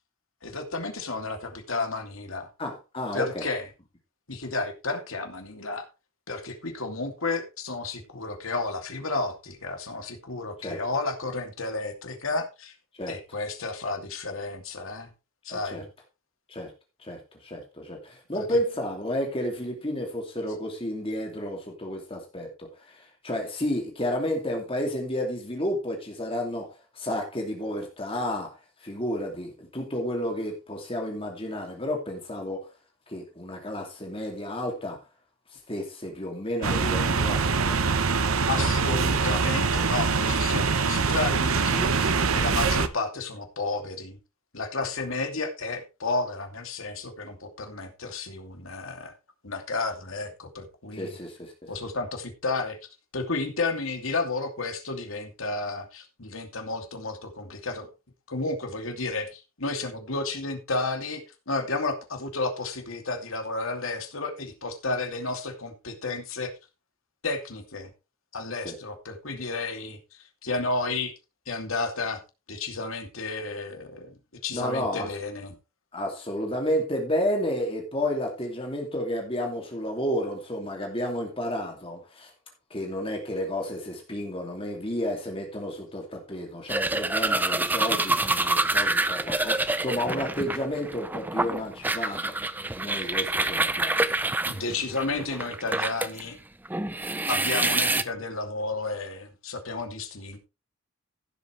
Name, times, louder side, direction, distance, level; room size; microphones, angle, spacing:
voice 1, 0.4-2.5 3.1-3.6 4.3-5.9 6.3-12.7 13.1-15.1 15.4-15.9 18.4-18.5 38.5-44.2 44.5-49.1 49.4-51.2 51.7-52.8 53.1-57.9 58.3-66.5 67.2-67.9 68.3-70.0 70.4-71.1 71.5-72.2 72.5-75.5 94.4-96.4 97.3-100.4, left 3 dB, 70° left, 2.7 m, -32 dB
voice 2, 2.6-3.5 10.6-10.8 13.0-13.2 15.5-15.8 16.5-16.7 17.0-26.7 26.9-28.5 28.8-32.7 33.1-35.0 35.7-37.8 51.0-51.5 68.6-68.8 74.5-75.1 75.9-82.3 82.7-92.4 92.8-94.0, left 1 dB, 25° left, 2.6 m, -31 dB
sound 1, 36.6-42.9, right 4 dB, 80° right, 1.0 m, -24 dB
Tooth brushing, 86.7-96.2 96.7-98.0, right 2 dB, 10° right, 0.5 m, -27 dB
15.5 x 8.0 x 3.3 m
head